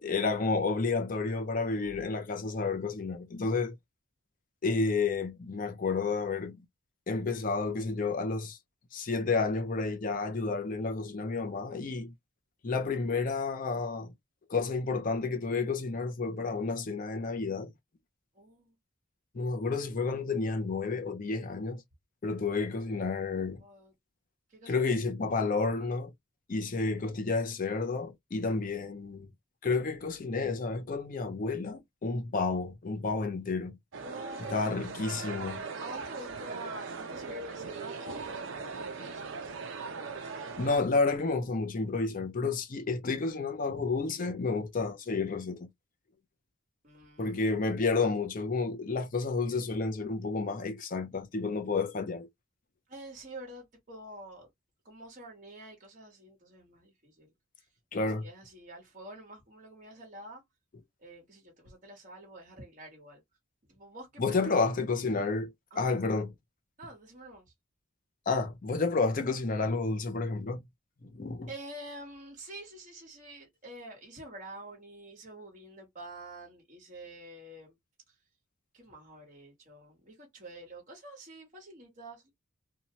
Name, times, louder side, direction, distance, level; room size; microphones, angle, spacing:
voice 1, 0.0-3.7 4.6-6.6 7.1-8.6 8.9-12.1 12.6-14.1 14.5-17.7 19.3-21.8 22.2-23.6 24.7-26.1 26.5-29.3 29.6-33.7 34.5-35.6 40.6-45.7 47.2-52.3 57.9-58.3 64.2-66.3 68.3-70.6 71.0-71.5, left 4 dB, 40° left, 0.4 m, -30 dB
voice 2, 18.3-18.7 23.6-23.9 24.5-24.9 34.0-34.8 35.8-39.6 46.8-47.4 52.9-54.5 54.8-57.3 57.9-60.4 61.0-63.2 63.7-64.7 65.7-65.8 66.8-67.4 71.5-77.7 78.7-82.3, right 1 dB, 35° right, 1.2 m, -47 dB
sound 1, 33.9-40.8, right 4 dB, 60° right, 0.5 m, -39 dB
2.7 x 2.2 x 2.9 m
head